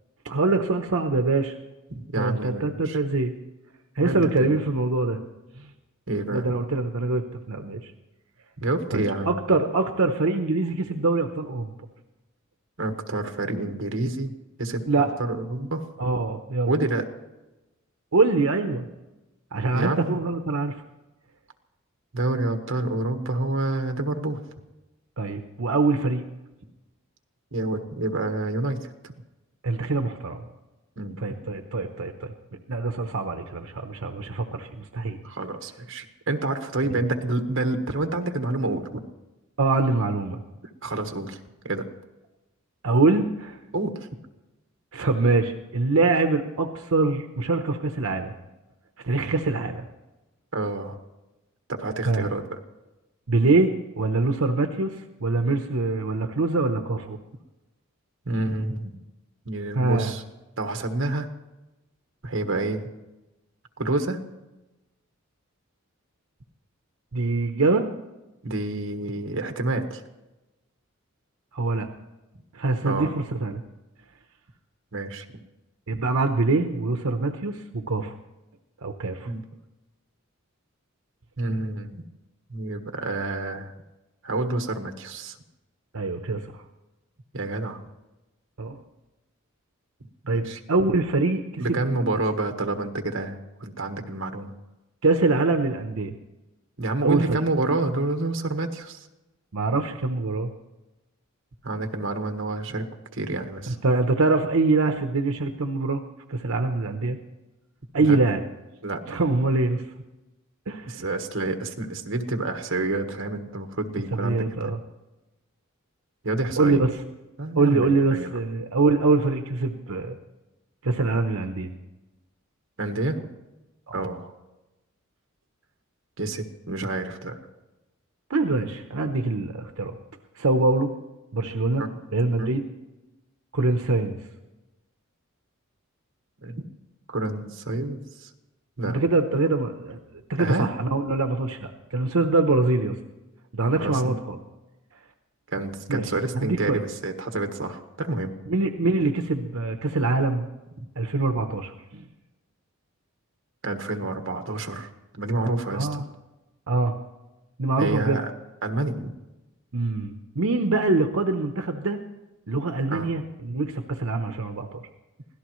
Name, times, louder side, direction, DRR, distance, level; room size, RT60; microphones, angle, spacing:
voice 1, 0.2-1.6 2.1-3.3 4.0-5.2 5.6-5.7 6.3-7.9 8.9-11.7 14.9-15.1 16.0-16.7 18.1-18.9 19.5-20.8 25.2-26.2 29.6-30.4 31.2-32.3 32.7-35.2 36.8-37.0 39.6-40.4 42.8-43.6 44.9-48.3 49.0-49.9 52.1-52.3 53.3-57.2 59.7-60.1 67.1-67.9 71.5-71.9 72.5-73.6 75.9-78.1 78.8-79.3 85.9-86.5 88.6-88.8 90.3-91.8 95.0-96.1 97.0-97.3 99.5-100.5 103.7-106.0 106.3-107.2 107.9-108.4 109.1-109.8 110.7-111.0 114.1-114.8 116.6-116.9 117.6-120.1 120.8-121.7 123.9-124.0 128.3-130.0 130.4-130.9 131.3-131.8 132.1-132.6 133.5-134.2 138.9-140.0 140.3-143.0 143.5-144.4 145.9-146.0 146.3-146.8 148.5-150.5 151.0-152.0 155.7-156.1 156.7-156.9 157.6-158.2 159.7-162.0 162.5-164.8, right 3 dB, 85° right, 6 dB, 0.9 m, -24 dB
voice 2, 1.9-3.0 4.0-4.6 6.1-6.5 8.6-9.3 12.8-14.3 14.6-15.8 16.7-17.0 19.7-20.2 22.1-24.4 27.5-29.1 31.0-31.2 35.2-39.0 40.8-41.4 41.6-41.9 43.7-43.9 50.5-51.0 51.7-52.6 58.2-59.0 59.4-60.2 60.6-61.3 62.2-62.8 63.8-64.2 68.4-70.0 72.8-73.1 74.9-75.2 79.2-79.4 81.4-82.0 82.5-83.7 84.2-85.3 87.3-87.8 90.3-90.6 91.6-94.5 96.8-99.1 101.6-102.9 103.1-103.8 108.0-108.2 108.8-109.0 111.0-114.7 116.2-116.8 117.4-118.3 122.8-123.3 123.9-124.3 126.2-127.4 131.8-131.9 132.4-132.5 136.4-136.6 137.1-138.3 138.8-139.0 140.4-140.7 143.8-144.2 145.5-148.3 153.6-154.9 155.2-155.9 157.8-158.3 158.6-159.1 162.9-163.1, right 2 dB, 65° right, 5 dB, 1.5 m, -28 dB
25.0 x 17.0 x 3.2 m, 1.0 s
head